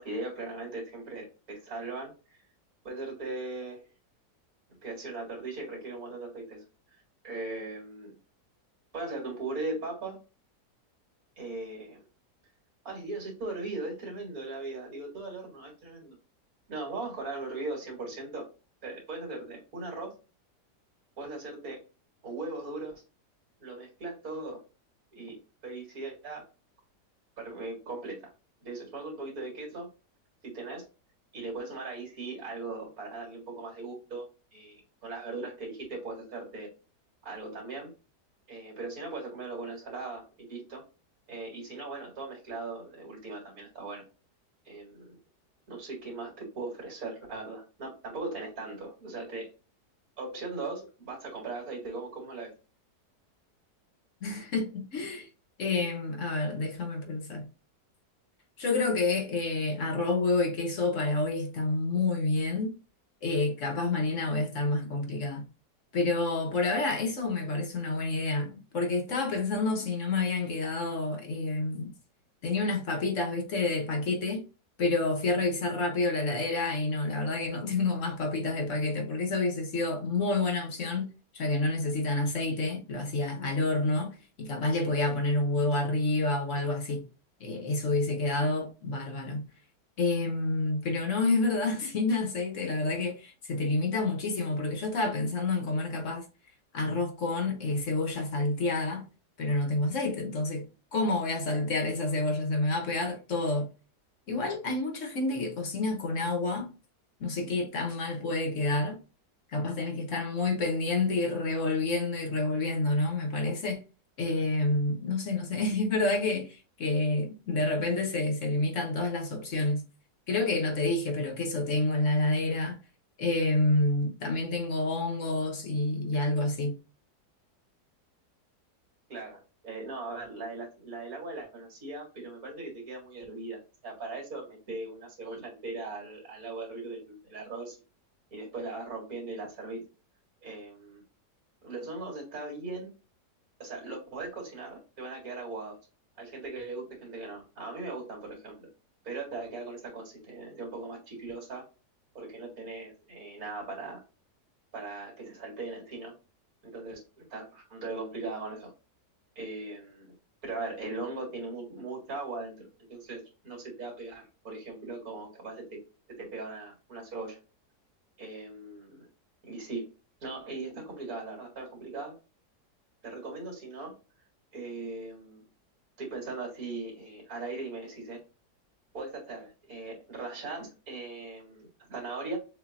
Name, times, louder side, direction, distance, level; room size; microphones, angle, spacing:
voice 1, 0.0-2.1 2.8-3.8 4.8-6.6 7.2-8.2 8.9-10.2 11.4-12.0 12.8-16.2 16.7-18.5 18.8-20.1 21.2-21.8 22.2-23.0 23.6-24.6 25.1-26.5 27.4-28.3 28.6-29.9 30.4-30.8 31.3-34.2 34.5-36.7 37.2-37.9 38.5-40.8 41.3-44.0 44.6-45.2 45.7-49.5 50.2-52.5 129.1-137.8 138.3-139.8 140.4-141.0 141.6-143.0 143.6-145.8 146.2-148.7 149.0-151.6 152.1-154.0 154.7-156.1 156.6-158.7 159.4-160.1 160.4-165.8 166.2-167.4 168.2-169.1 169.4-169.9 170.2-172.2 173.0-174.0 174.5-175.4 176.0-178.2 178.9-182.4, right 3 dB, 55° right, 2.5 m, -39 dB
voice 2, 54.2-55.3 55.6-57.5 58.6-62.8 63.2-65.4 65.9-71.9 72.4-74.5 74.8-87.1 87.4-89.5 90.0-96.3 96.7-99.0 99.4-100.7 100.9-103.7 104.3-106.7 107.2-109.0 109.5-113.8 114.2-119.9 120.3-122.8 123.2-126.8, left 2 dB, 50° left, 1.2 m, -29 dB
6.7 x 2.7 x 2.6 m
omnidirectional pair, 1.8 m